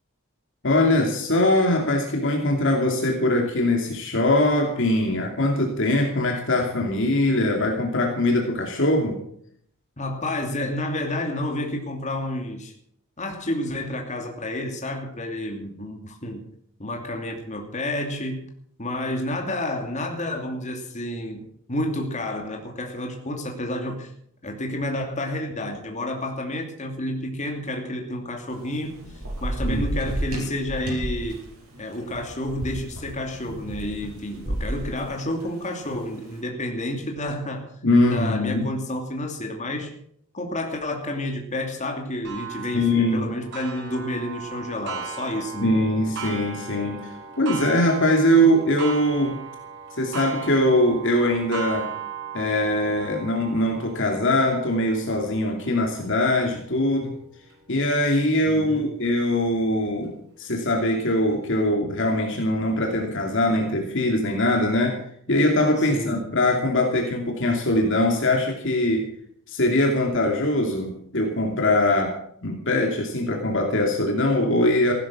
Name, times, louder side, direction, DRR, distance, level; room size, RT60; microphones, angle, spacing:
voice 1, 0.6-9.2 29.6-29.8 37.8-38.7 42.7-43.3 45.6-49.4 50.0-51.9 52.3-57.1 57.7-60.1 60.4-65.0 65.3-69.1 69.5-72.2 72.4-74.9, left 1 dB, 60° left, 2 dB, 2.8 m, -22 dB
voice 2, 10.0-12.7 13.2-16.4 16.8-18.4 18.8-24.1 24.4-31.4 31.8-37.7 38.0-39.9 40.3-45.7 58.5-58.9 65.8-66.3, left 1 dB, 35° left, 2 dB, 2.6 m, -30 dB
Thunder / Rain, 28.5-36.1, right 1 dB, 85° right, 5.4 m, -32 dB
Clock, 42.2-57.6 58.1-58.2 58.8-58.9 59.8-59.9, right 6 dB, 55° right, 4.7 m, -38 dB
16.0 x 12.5 x 6.1 m, 0.66 s
head